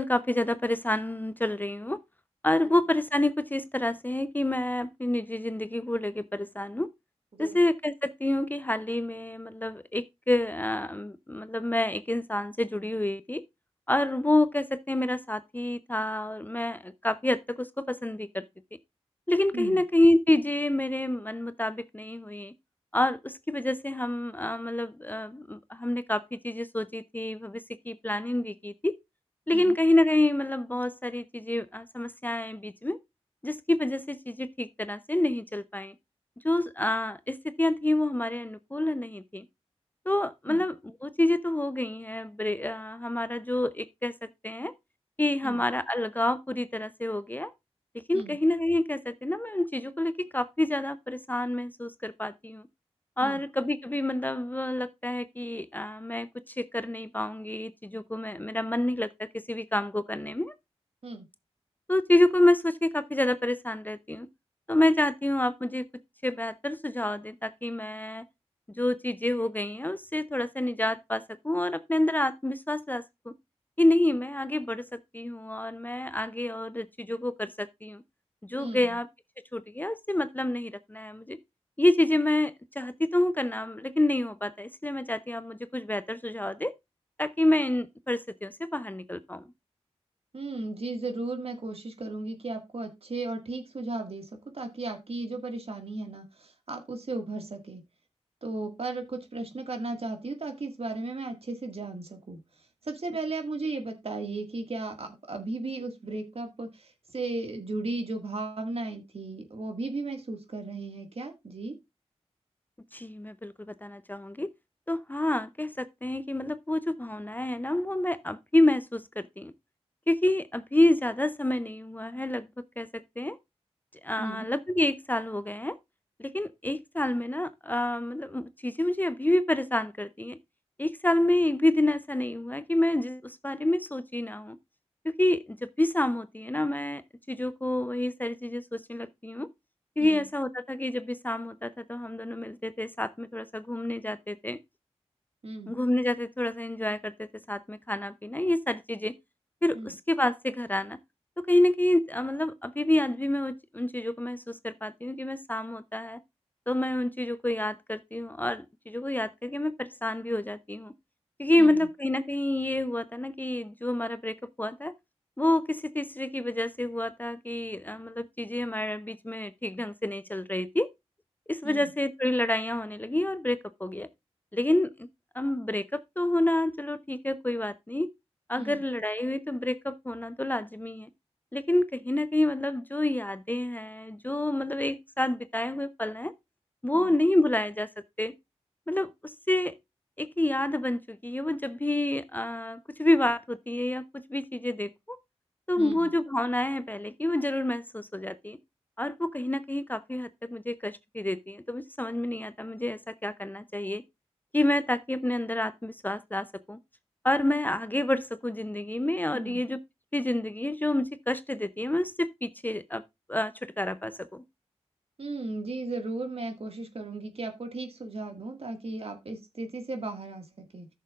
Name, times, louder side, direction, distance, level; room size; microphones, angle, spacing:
voice 1, 0.0-2.0 2.4-6.9 7.4-13.4 13.9-18.4 19.3-22.5 22.9-28.9 29.5-33.0 33.4-35.9 36.4-39.4 40.1-44.7 45.2-47.5 48.1-52.6 53.2-60.6 61.9-64.3 64.7-65.8 66.2-68.2 68.7-73.3 73.8-78.0 78.5-79.1 79.5-81.4 81.8-86.7 87.2-89.5 112.9-114.5 114.9-119.5 120.1-122.5 122.8-122.9 123.2-123.4 124.0-125.8 126.2-130.4 130.8-134.6 135.0-137.0 137.3-139.5 140.0-144.6 145.7-149.1 149.6-151.0 151.4-156.2 156.7-160.9 161.4-164.9 165.4-170.9 171.5-174.1 174.5-175.1 175.3-178.1 178.5-181.1 181.5-186.3 186.8-187.9 188.2-188.3 188.9-189.7 190.2-194.0 194.3-195.2 195.7-198.6 199.0-204.0 204.5-206.8 207.2-209.8 210.1-213.0 213.3-214.4, left 1 dB, 15° left, 0.5 m, -28 dB
voice 2, 78.6-79.0 90.3-97.8 98.4-102.4 102.8-111.7 124.2-124.5 140.0-140.2 145.4-145.7 149.7-149.9 161.6-161.9 171.6-171.9 178.6-178.8 186.9-187.1 195.8-196.1 209.3-209.6 215.2-220.9, right 2 dB, 65° right, 1.8 m, -35 dB
14.0 x 6.5 x 2.4 m
cardioid pair, 55°, 11 cm